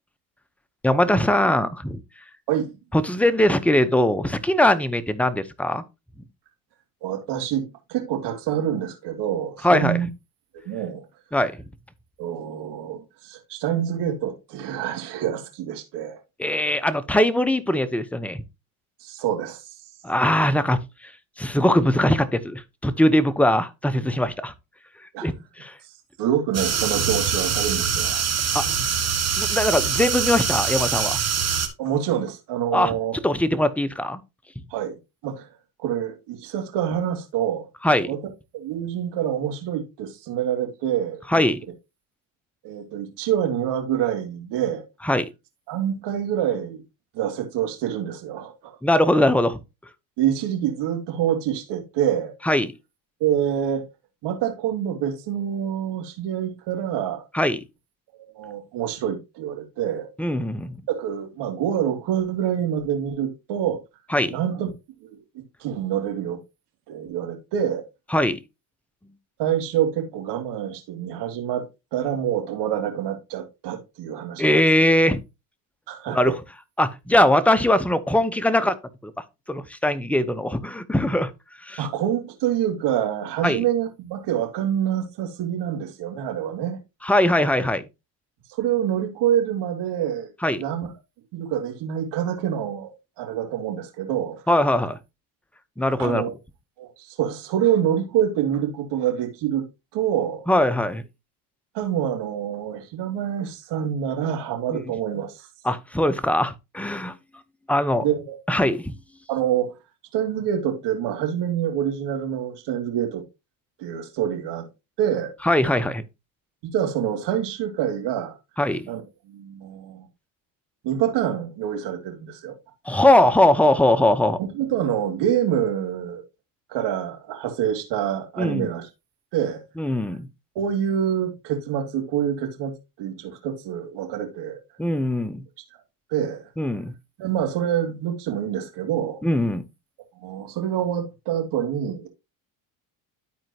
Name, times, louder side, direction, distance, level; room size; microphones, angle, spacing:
voice 1, 0.8-2.0 2.9-5.8 9.6-10.0 11.3-11.6 16.4-18.4 20.0-20.8 21.4-24.5 25.2-25.7 28.5-28.6 29.4-31.2 32.7-32.9 33.2-34.2 37.8-38.1 41.3-41.6 45.0-45.3 48.8-49.6 52.5-52.7 57.3-57.6 60.2-60.7 64.1-64.3 68.1-68.4 74.4-75.2 76.1-76.3 76.8-78.8 79.0-79.1 79.5-81.3 81.7-81.8 83.4-83.6 87.0-87.8 90.4-90.6 94.5-95.0 95.8-96.2 100.5-101.0 104.7-104.8 105.6-107.1 107.7-108.0 108.5-108.9 115.4-116.0 118.6-118.9 122.9-124.4 128.4-128.7 129.8-130.3 134.8-135.4 136.6-136.9 139.2-139.6, left 1 dB, 5° left, 0.8 m, -21 dB
voice 2, 7.0-10.1 10.6-11.0 12.2-16.2 19.0-19.6 25.1-25.3 26.2-28.2 31.8-33.2 34.7-34.9 35.2-35.5 35.8-37.7 38.0-38.2 38.5-41.4 42.6-44.8 45.7-46.8 47.1-48.8 50.2-52.3 53.2-53.8 54.2-57.2 58.3-60.1 60.9-63.8 64.3-64.7 65.0-66.4 66.9-67.8 69.4-71.6 71.9-74.9 75.9-76.3 81.8-86.8 88.5-90.9 91.3-92.9 93.2-94.4 96.0-96.3 96.8-99.7 99.9-100.4 101.7-105.5 108.0-108.4 109.3-109.7 110.1-113.2 113.8-114.7 115.0-115.3 116.6-118.3 118.9-120.1 120.8-122.5 124.4-126.2 126.7-128.9 129.3-129.6 130.6-134.6 136.1-136.5 137.2-139.2 140.2-142.1, right 10 dB, 70° right, 2.4 m, -26 dB
sound 1, 26.5-31.7, right 7 dB, 35° right, 1.7 m, -24 dB
12.5 x 4.4 x 2.9 m
supercardioid pair, 80°, 43 cm